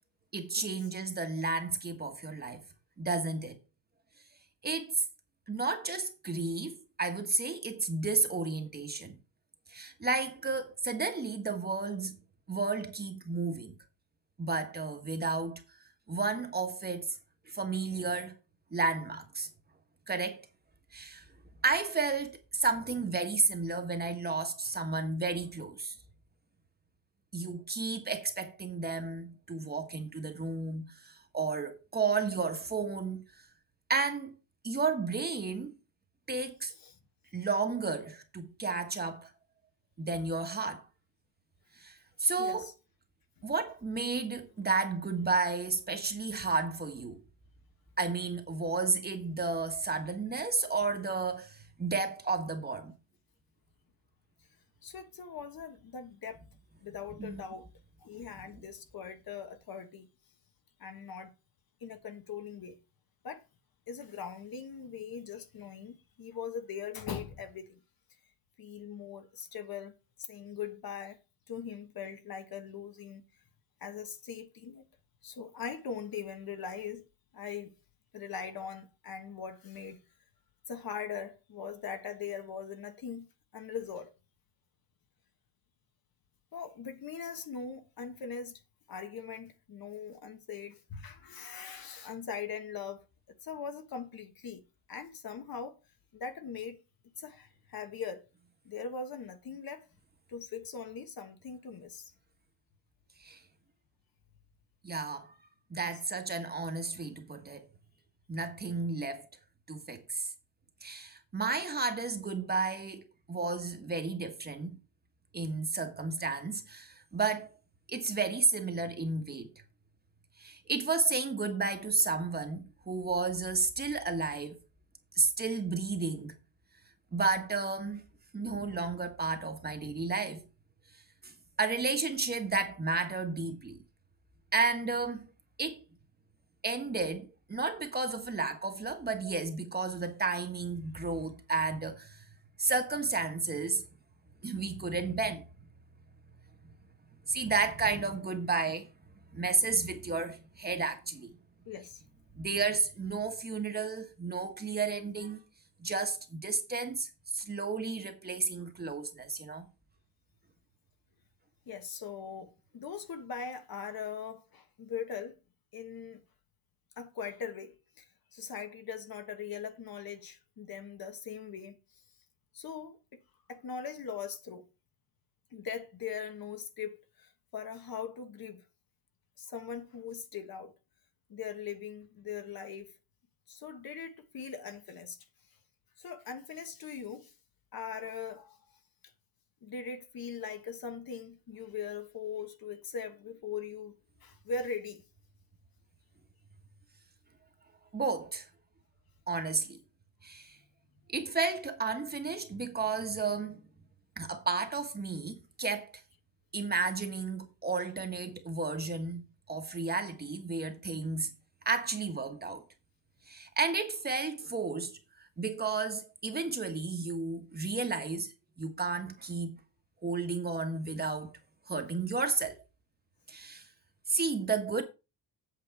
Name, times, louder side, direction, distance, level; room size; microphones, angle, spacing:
voice 1, 0.3-2.6 3.0-3.6 4.6-5.0 5.5-9.1 9.7-12.1 12.5-13.8 14.4-15.6 16.1-17.2 17.5-18.3 18.7-19.5 20.1-20.4 20.9-21.2 21.6-25.9 27.3-33.2 33.9-34.4 34.6-35.7 36.3-36.7 37.3-39.3 40.0-40.9 41.8-42.7 43.4-47.2 48.0-52.9 57.2-57.4 103.2-103.4 104.8-105.3 105.7-107.7 108.3-109.3 109.7-110.3 110.8-114.8 115.3-117.5 117.9-119.5 120.4-124.6 125.2-126.4 127.1-128.0 128.3-130.4 131.2-131.3 131.6-133.8 134.5-135.3 135.6-135.8 136.6-142.2 142.6-143.8 144.4-145.5 147.3-148.9 149.3-151.4 152.3-155.4 155.8-157.1 157.3-159.6 197.9-198.5 199.3-199.8 200.2-200.6 201.1-203.6 204.2-206.0 206.5-211.3 211.6-212.6 213.3-218.3 218.6-219.6 220.0-221.4 221.7-222.6 223.3-223.7 224.1-224.8, right 4 dB, 20° right, 1.4 m, -32 dB
voice 2, 42.4-42.7 50.4-50.5 54.8-56.4 56.8-57.7 58.0-60.1 60.8-61.3 61.8-62.8 63.2-63.4 63.9-67.8 68.6-69.9 70.3-71.2 71.5-73.2 73.8-74.9 75.2-77.0 77.3-77.7 78.1-80.0 80.7-83.3 83.5-84.1 86.5-88.6 88.9-93.1 93.4-94.6 94.9-95.8 96.1-96.8 97.2-98.2 98.6-99.9 100.3-102.1 151.7-152.0 161.7-165.4 165.7-166.2 167.0-168.1 168.3-171.8 172.5-173.0 173.5-174.7 175.5-178.6 179.4-180.7 181.3-182.9 183.5-185.3 186.0-187.3 187.7-188.6 189.6-193.9 194.2-195.0 207.8-207.9, left 7 dB, 50° left, 1.4 m, -41 dB
8.2 x 8.1 x 4.7 m
cardioid pair, 170°, 46 cm